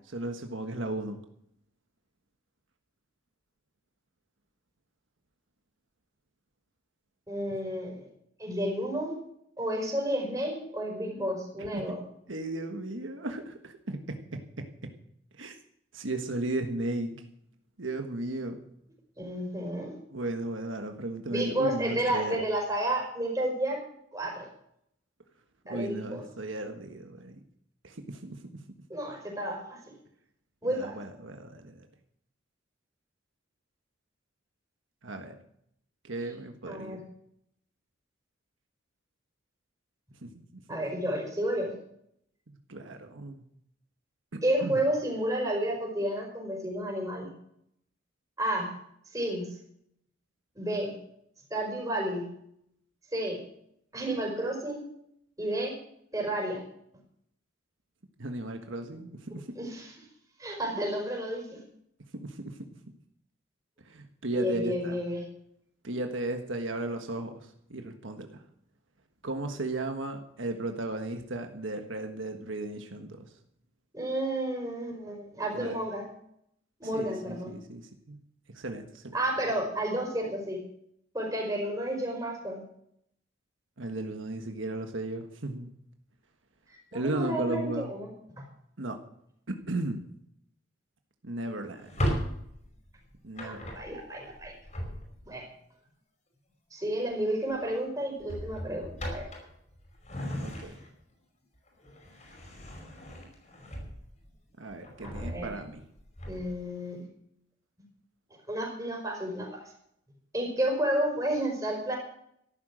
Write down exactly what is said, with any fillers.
Solo supongo que es la uno. Mm, ¿el del uno o es Solid Snake o es Big Boss? Nuevo. ¡Ay, Dios mío! Sí, es Solid Snake. Dios mío. Ujú. Bueno, bueno, ahora pregúntame Big Boss es uno, de la, estoy desde la ardido. saga Metal Gear cuatro. Sale Big Bueno, Boss. estoy ardido, marica. No, ese estaba fácil. Muy Nada, fácil. bueno, bueno, dale, dale. A ver, ¿qué me A podría? ver, a ver, yo, yo sigo yo. Claro. ¿Qué juego simula la vida cotidiana con vecinos animales? A. Sims. B. Stardew Valley. C. Animal Crossing. Y D. Terraria. Animal Crossing. Hasta el nombre lo dice. Píllate Bien, bien, esta. bien, bien. Píllate esta y abre los ojos y respóndela. ¿Cómo se llama el protagonista de Red Dead Redemption dos? Mm, Arthur Claro. Morgan. Sí, Morgan, sí, perdón. sí, sí, sí. Excelente, excelente. Ah, pero al dos, cierto, sí. Porque el del uno es John Marston. El del uno ni siquiera lo sé yo. El uno nunca lo he jugado. No. Neverland. Neverland. Vaya, vaya, vaya. Bueno. Sí, mi última pregunta y tu última pregunta. A ver. A ver, ¿qué tienes Eh, para mí? mm, una, una fácil, una fácil. ¿En qué juego puedes lanzar pla-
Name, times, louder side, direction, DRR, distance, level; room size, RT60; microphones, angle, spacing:
voice 1, 0.1-1.2 11.6-11.8 12.3-14.7 15.4-15.5 15.9-17.2 17.8-18.6 20.1-22.4 25.7-27.3 27.8-28.4 30.7-31.7 35.0-35.4 36.1-37.0 40.2-40.3 42.7-43.4 44.3-44.7 58.2-59.4 62.1-62.5 63.9-65.0 65.8-67.4 67.7-68.3 69.2-73.3 75.5-75.7 76.9-78.2 78.5-79.1 83.8-85.7 86.9-87.9 88.8-89.0 89.5-90.0 91.2-92.1 93.2-93.8 100.4-100.7 104.6-105.8, right 2 dB, 80° right, 5 dB, 1.4 m, -35 dB
voice 2, 7.3-8.0 8.4-9.1 9.6-12.0 19.2-19.9 21.3-23.8 24.1-24.5 25.7-26.2 28.9-29.8 30.6-30.9 36.6-37.0 40.7-41.7 44.4-47.3 48.4-48.7 49.1-49.5 50.5-50.9 51.5-52.2 53.1-53.4 53.9-54.8 55.4-55.7 56.1-56.6 59.5-59.9 60.4-61.6 64.3-65.2 73.9-76.1 76.8-77.5 79.1-80.6 81.1-82.6 86.7-88.1 93.4-94.5 95.2-95.4 96.7-99.2 105.0-105.5 106.3-107.0 108.5-109.5 110.3-112.0, right 1 dB, 15° right, 0 dB, 5.1 m, -31 dB
Drawer open or close, 91.7-95.4 96.9-97.2 97.5-97.7 98.2-101.1 101.5-104.3 104.7-106.6, equal, 35° left, 5.2 m, -37 dB
14.0 x 11.5 x 6.2 m, 0.72 s
head